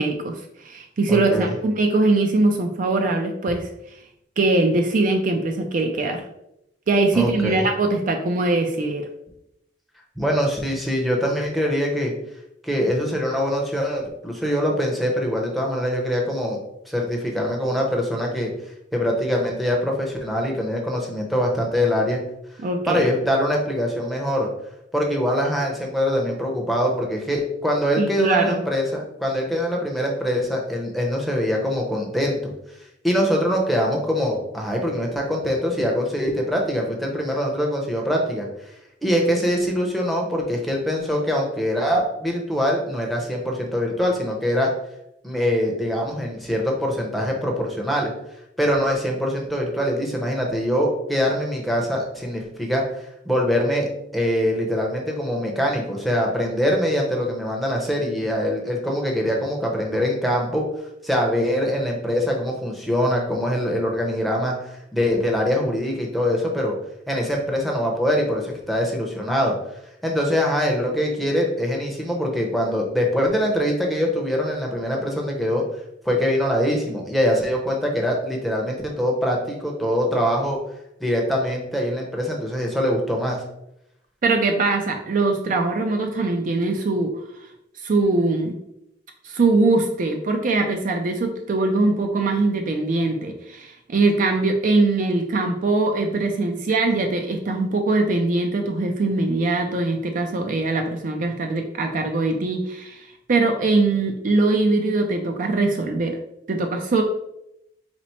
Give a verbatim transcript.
médicos. Y si los Ok. exámenes médicos en Ísimo son favorables, pues que deciden qué empresa quiere quedar. Y ahí sí Ok. tendría la potestad como de decidir. Bueno, sí, sí, yo también creería que, que eso sería una buena opción. Incluso yo lo pensé, pero igual de todas maneras yo quería como certificarme como una persona que, que prácticamente ya es profesional y que tiene conocimiento bastante del área Ok, para yo darle una explicación mejor. Porque igual ajá, él se encuentra también preocupado porque es que cuando él sí, quedó en la claro. empresa, cuando él quedó en la primera empresa, él, él no se veía como contento. Y nosotros nos quedamos como, ay, ¿por qué no estás contento si ya conseguiste práctica? Fuiste el primero de nosotros que consiguió práctica. Y es que se desilusionó porque es que él pensó que aunque era virtual, no era cien por ciento virtual, sino que era, eh, digamos, en ciertos porcentajes proporcionales, pero no es cien por ciento virtual. Él dice, imagínate, yo quedarme en mi casa significa volverme eh, literalmente como mecánico, o sea, aprender mediante lo que me mandan a hacer. Y a él, él como que quería como que aprender en campo, o sea, ver en la empresa cómo funciona, cómo es el, el organigrama de- del área jurídica y todo eso, pero en esa empresa no va a poder y por eso es que está desilusionado. Entonces, ajá, él lo que quiere es genísimo porque cuando, después de la entrevista que ellos tuvieron en la primera empresa donde quedó, fue que vino ladísimo y allá se dio cuenta que era literalmente todo práctico, todo trabajo directamente ahí en la empresa, entonces eso le gustó más. Pero ¿qué pasa? Los trabajos remotos también tienen su, su, su guste, porque a pesar de eso tú te vuelves un poco más independiente. En el cambio, en el campo eh, presencial ya te, estás un poco dependiente de tu jefe inmediato, en este caso eh, a la persona que va a estar de- a cargo de ti, pero en lo híbrido te toca resolver, te toca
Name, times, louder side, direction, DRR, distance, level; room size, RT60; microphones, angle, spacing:
voice 1, 0.0-3.7 4.4-6.2 6.9-9.1 22.6-23.0 28.0-28.6 84.2-87.1 87.8-88.6 89.2-106.2 106.5-107.0, right 3 dB, 45° right, 4 dB, 0.4 m, -22 dB
voice 2, 1.1-1.5 7.1-7.7 10.2-12.1 12.6-16.6 16.9-18.5 18.9-22.2 22.9-24.5 24.9-32.5 33.0-38.7 39.0-44.7 45.2-48.1 48.6-52.8 53.2-60.7 61.0-66.8 67.1-69.5 70.0-75.6 76.0-80.6 81.0-83.4, equal, ahead, -1 dB, 0.6 m, -23 dB
4.3 x 2.0 x 4.2 m, 0.81 s
head